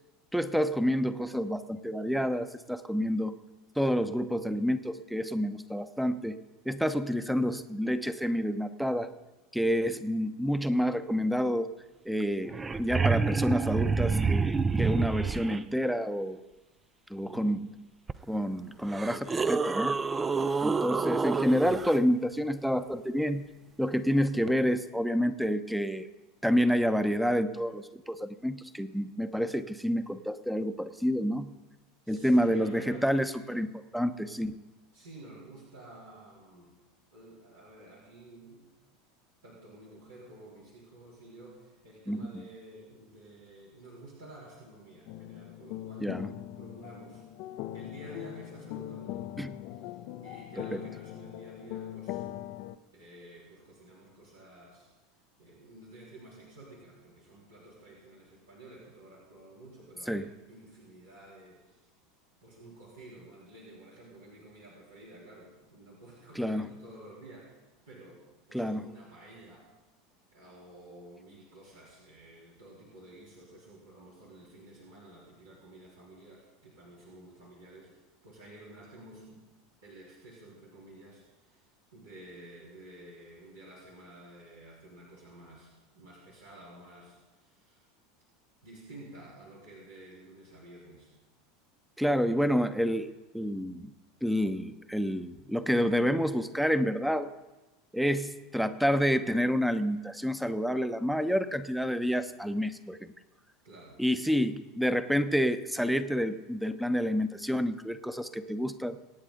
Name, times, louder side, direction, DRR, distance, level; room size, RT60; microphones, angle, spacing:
voice 1, 0.3-3.4 3.8-6.4 6.6-9.1 9.5-11.7 12.0-16.4 17.1-17.6 18.3-20.0 20.6-23.4 23.8-26.1 26.4-31.5 32.1-33.7 33.9-34.6 42.1-42.2 46.0-46.3 49.4-49.6 50.6-50.8 60.1-60.3 66.4-66.7 68.5-68.8 92.0-93.9 94.2-97.3 97.9-103.1 104.0-109.0, equal, ahead, 11 dB, 1.0 m, -29 dB
sound 1, 12.2-12.3 12.5-15.6 18.1-18.2 18.8-22.0 24.5-24.6, right 4 dB, 20° right, 0.6 m, -28 dB
voice 2, 17.2-17.6 20.4-20.9 32.0-33.6 34.9-36.7 37.1-38.7 39.4-46.1 46.6-47.2 47.7-49.2 49.8-52.2 52.9-54.9 55.4-61.9 62.4-67.6 67.9-68.2 68.5-69.7 70.3-77.9 78.2-79.5 79.8-87.9 88.6-91.1 103.6-104.0, right 1 dB, 80° right, -8 dB, 3.8 m, -51 dB
sound 2, 45.1-52.8, left 13 dB, 55° left, 0.6 m, -41 dB
25.5 x 9.1 x 3.9 m, 1.1 s
figure-of-eight pair, 80°, 0 cm